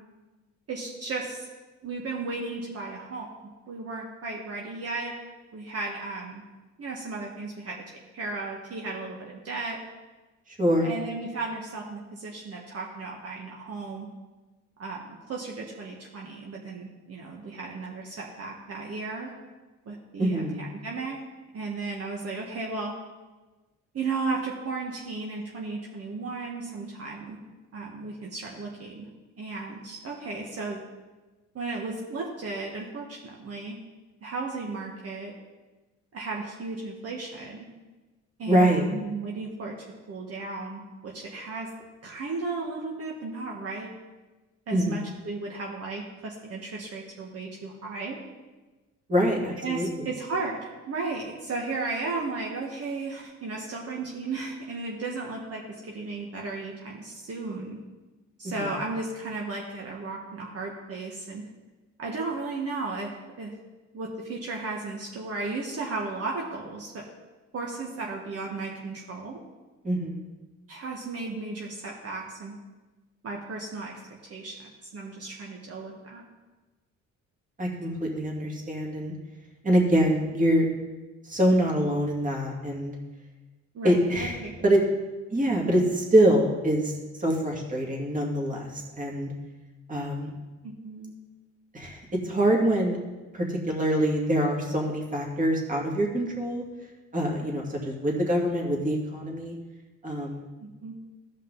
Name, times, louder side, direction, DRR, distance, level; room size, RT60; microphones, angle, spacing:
voice 1, 0.7-1.5 1.8-3.3 3.7-5.1 5.5-6.4 6.8-7.8 8.1-9.8 10.8-14.1 14.8-19.3 19.8-21.2 21.5-23.0 23.9-27.4 27.7-29.1 29.4-30.8 31.5-33.8 34.2-35.3 36.1-37.7 38.4-41.7 42.0-43.9 44.7-48.2 49.6-57.8 58.4-61.4 62.0-63.1 63.4-63.5 63.9-67.0 67.5-69.4 70.7-72.5 73.2-74.0 74.3-76.2 83.7-84.8 90.6-91.2 100.6-101.0, right 3 dB, 50° right, -2 dB, 1.6 m, -35 dB
voice 2, 10.5-10.9 20.2-20.6 38.5-38.9 44.7-45.0 49.1-50.0 58.4-58.7 69.8-70.2 77.6-79.1 79.6-80.6 81.2-82.9 83.8-84.4 84.6-84.8 85.3-86.9 87.2-89.3 89.9-90.4 91.7-93.0 93.3-96.6 97.1-99.6 100.0-100.4, right 1 dB, 25° right, -1 dB, 2.4 m, -25 dB
15.5 x 5.3 x 4.0 m, 1.2 s
cardioid pair, 90°, 30 cm